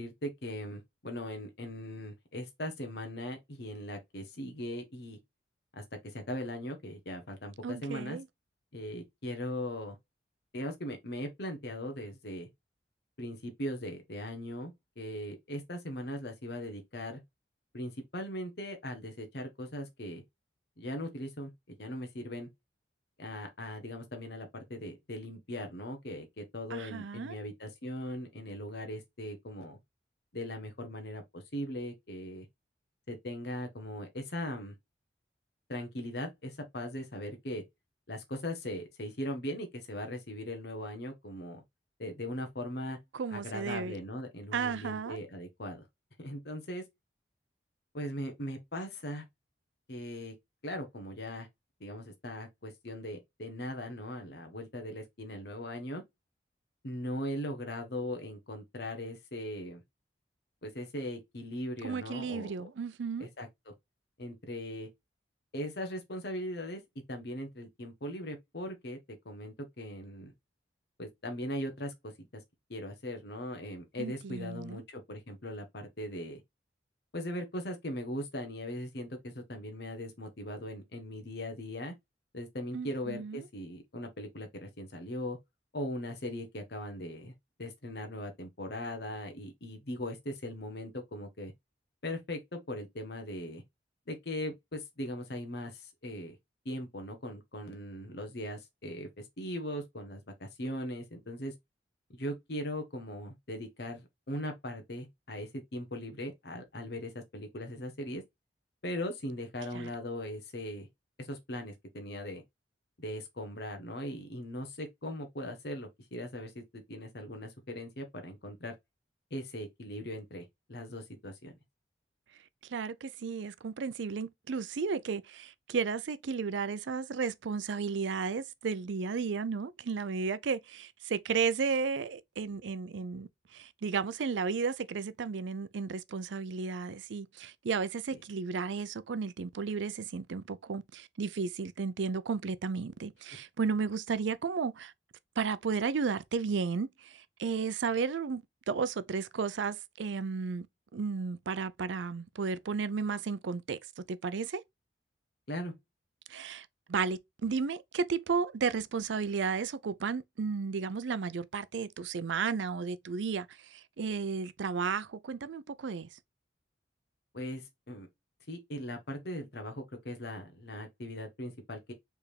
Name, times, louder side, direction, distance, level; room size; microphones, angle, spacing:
voice 1, 0.0-5.2 5.7-8.2 8.7-10.0 10.5-12.5 13.2-17.2 17.7-20.2 20.8-21.5 21.8-22.5 23.2-29.8 30.3-32.5 33.1-34.7 35.7-37.6 38.1-41.6 42.0-43.0 43.3-45.8 46.2-46.8 47.9-49.2 49.9-50.3 50.6-51.5 51.8-56.0 56.8-59.8 60.6-62.7 63.2-63.7 64.2-64.9 65.5-66.8 67.1-70.3 71.0-72.4 72.7-76.4 77.1-81.9 82.3-85.4 85.7-87.3 87.6-91.5 92.0-93.6 94.1-96.4 96.6-101.5 102.1-108.2 108.8-110.9 111.2-112.4 113.0-118.7 119.3-121.5 155.5-155.7 167.3-168.1 168.5-171.9, left 1 dB, 60° left, 1.1 m, -39 dB
voice 2, 7.6-8.2 26.7-27.4 43.1-43.9 44.5-45.2 61.8-63.3 74.0-74.8 82.7-83.4 109.7-109.9 122.7-144.9 145.4-150.7 150.9-154.6 156.3-166.1, right 5 dB, 80° right, 0.5 m, -33 dB
4.7 x 3.5 x 3.3 m
head